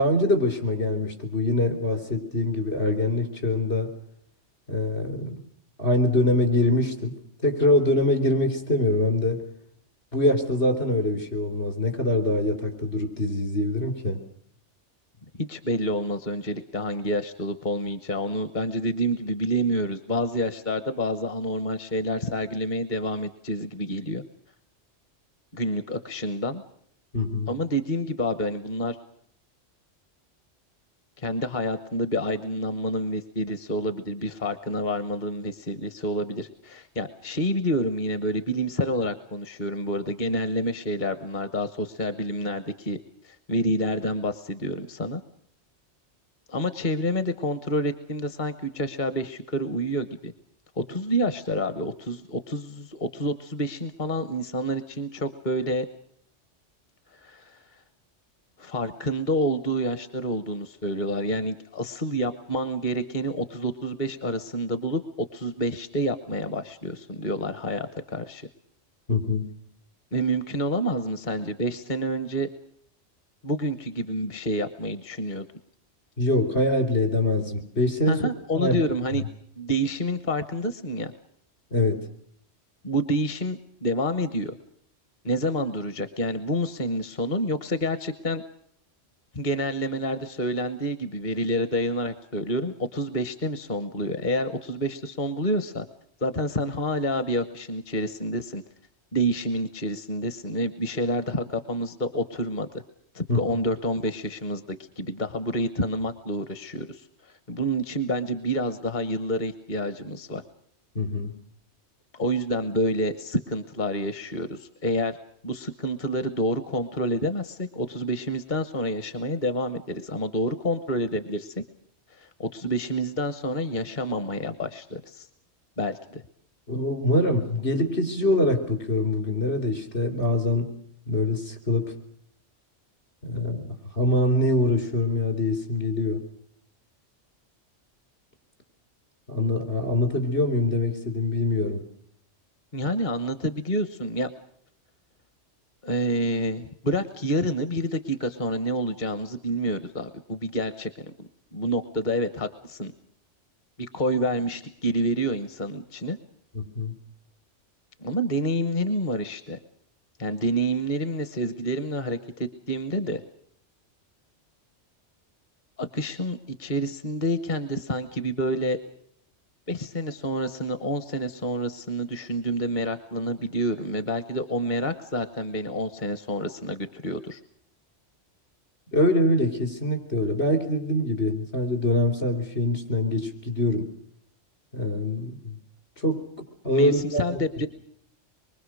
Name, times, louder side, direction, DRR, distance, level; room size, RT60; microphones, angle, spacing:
voice 1, 0.0-3.9 4.7-5.3 5.8-7.1 7.4-9.5 10.1-14.2 27.1-27.5 69.1-69.4 76.2-78.2 78.5-78.8 81.7-82.1 103.3-103.4 110.9-111.3 126.7-130.7 131.1-131.9 133.2-136.2 139.3-141.8 156.5-156.9 178.9-183.9 184.7-185.6 186.0-186.2 186.6-187.4, left 1 dB, 65° left, 6 dB, 4.7 m, -24 dB
voice 2, 15.4-24.2 25.5-26.6 27.5-29.0 31.2-43.0 43.2-45.2 46.5-50.3 50.8-55.9 57.1-57.8 58.6-68.5 70.1-72.5 73.4-75.4 78.1-79.2 79.6-81.1 82.8-84.6 85.2-88.4 89.3-95.9 96.2-98.6 99.1-102.7 103.1-110.4 112.1-115.2 115.4-121.6 122.1-125.3 125.8-126.2 142.7-144.3 145.8-152.9 153.8-156.2 158.0-159.6 160.2-163.2 165.8-168.8 169.7-177.4 186.7-187.7, equal, 45° left, 10 dB, 1.1 m, -28 dB
25.0 x 23.5 x 6.4 m, 0.67 s
omnidirectional pair, 1.2 m